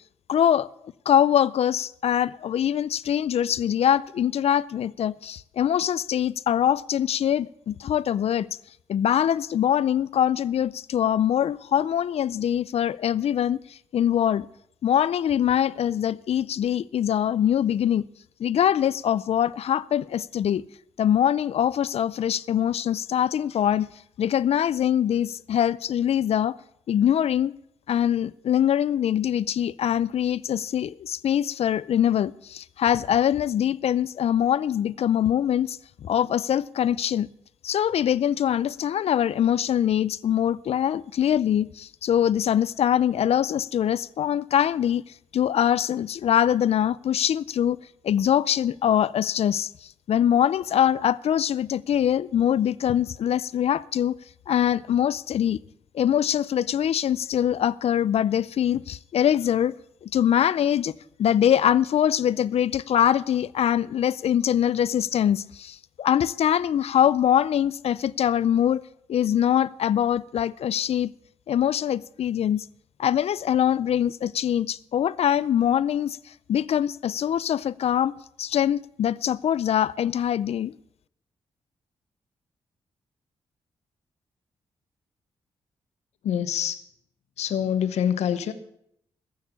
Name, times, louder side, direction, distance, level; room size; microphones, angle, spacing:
voice 1, 0.3-8.5 8.9-14.5 14.8-18.0 18.4-20.6 21.0-23.9 24.2-26.6 26.9-27.5 27.9-37.3 37.6-45.0 45.3-47.8 48.0-54.2 54.5-55.6 55.9-59.7 60.0-60.9 61.2-68.8 69.1-71.1 71.5-72.7 73.0-76.2 76.5-80.8, left 10 dB, 65° left, 0.5 m, -23 dB
voice 2, 86.2-86.8 87.4-88.5, left 9 dB, 85° left, 0.9 m, -25 dB
14.5 x 6.5 x 8.6 m
supercardioid pair, 55°, 11 cm